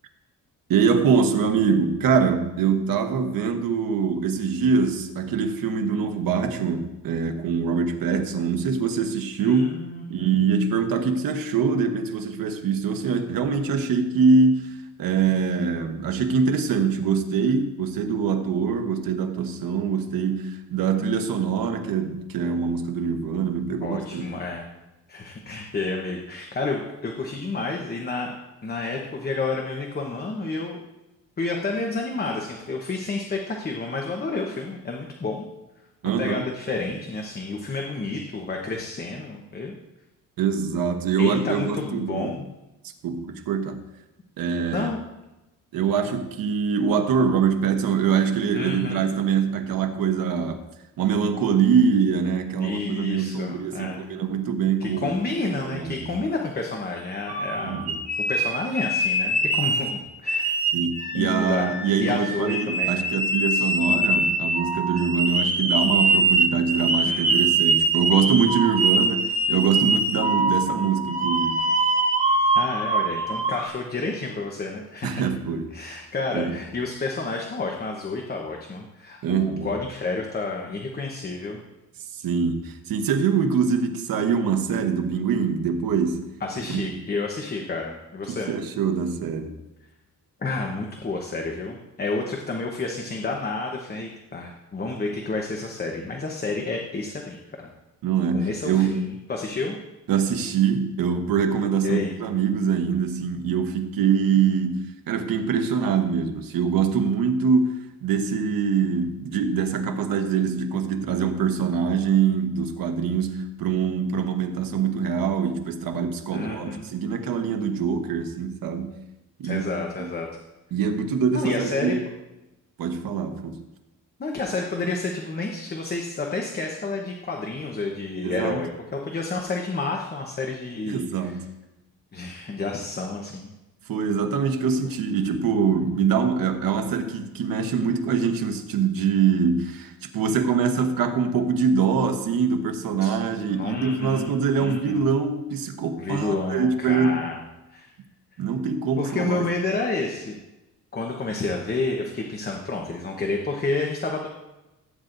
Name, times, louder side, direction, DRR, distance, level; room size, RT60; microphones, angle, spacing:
voice 1, 0.7-9.8 10.1-24.3 36.0-36.4 40.4-42.3 43.0-43.8 44.4-44.9 45.7-50.6 51.0-55.1 55.4-56.1 57.6-58.0 60.7-71.8 75.0-76.0 76.3-76.6 79.2-79.7 82.1-86.3 86.7-87.0 88.3-89.5 98.0-99.1 100.1-119.0 119.4-119.7 120.0-120.1 120.7-122.0 122.8-123.6 128.2-128.6 130.9-131.5 133.9-147.2 148.4-149.5, right 6 dB, 75° right, 6 dB, 1.1 m, -24 dB
voice 2, 9.4-10.3 23.8-24.6 25.1-28.4 28.6-30.8 31.4-35.4 36.2-39.8 41.2-42.5 44.7-45.0 48.5-49.0 52.6-54.0 54.8-57.9 58.3-60.6 61.1-63.0 63.5-63.7 67.0-67.6 72.5-75.2 75.7-81.6 86.4-88.5 90.4-97.7 98.3-99.8 101.8-102.2 116.3-116.9 119.4-120.3 121.3-121.9 124.2-131.4 132.1-133.5 143.0-143.1 143.4-145.0 146.0-147.3 147.7-147.9 149.0-150.4 150.9-154.3, left 3 dB, 25° left, 1 dB, 1.0 m, -30 dB
sound 1, 57.3-59.9 60.3-73.7, right 2 dB, 25° right, 2.8 m, -23 dB
16.0 x 9.2 x 2.6 m, 0.98 s
cardioid pair, 150°, 35 cm